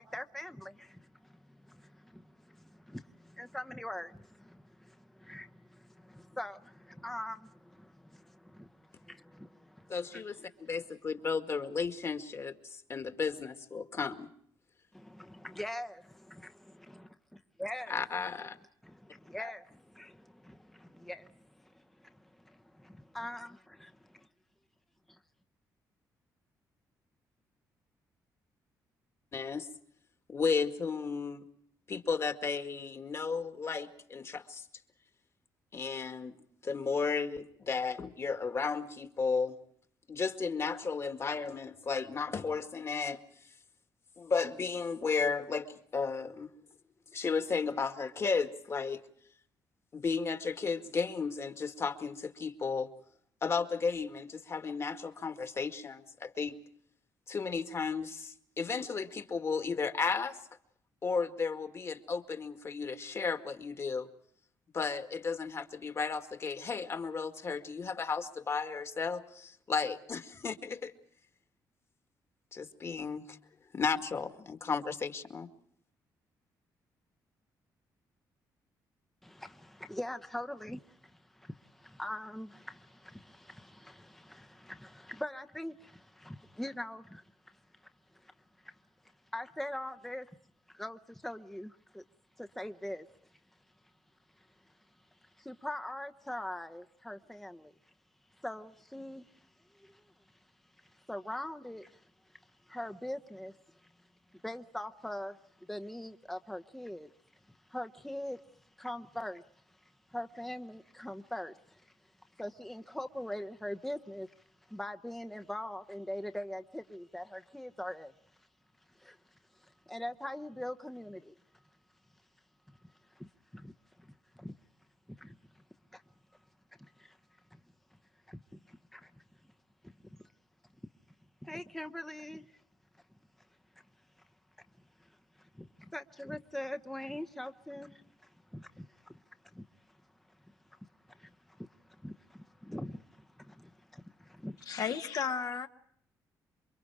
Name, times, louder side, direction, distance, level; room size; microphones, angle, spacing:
voice 1, 0.0-10.2 14.9-17.9 18.8-24.3 79.2-87.9 88.1-88.8 89.3-90.3 90.7-92.0 92.4-93.4 94.4-94.5 95.2-97.7 98.3-100.4 100.8-104.1 104.3-107.1 107.4-109.4 109.7-111.9 112.4-118.1 118.9-119.2 119.5-121.3 122.7-122.8 123.0-124.6 125.1-125.6 125.9-126.0 126.8-127.2 127.5-127.6 128.3-129.1 129.8-130.3 131.4-132.6 135.0-139.2 139.5-139.6 141.1-144.8, left 1 dB, 5° left, 0.9 m, -43 dB
voice 2, 9.9-14.3 17.9-18.6 29.3-29.7 30.3-31.4 31.9-34.6 35.7-36.4 36.6-39.6 40.1-43.2 44.2-46.5 47.1-49.0 49.9-52.9 53.4-56.6 57.3-60.4 61.0-64.1 64.7-70.9 72.5-73.4 73.7-75.5, left 5 dB, 40° left, 2.0 m, -34 dB
voice 3, 144.7-145.7, left 7 dB, 60° left, 1.5 m, -33 dB
28.0 x 24.0 x 4.8 m
cardioid pair, 105°, 7 cm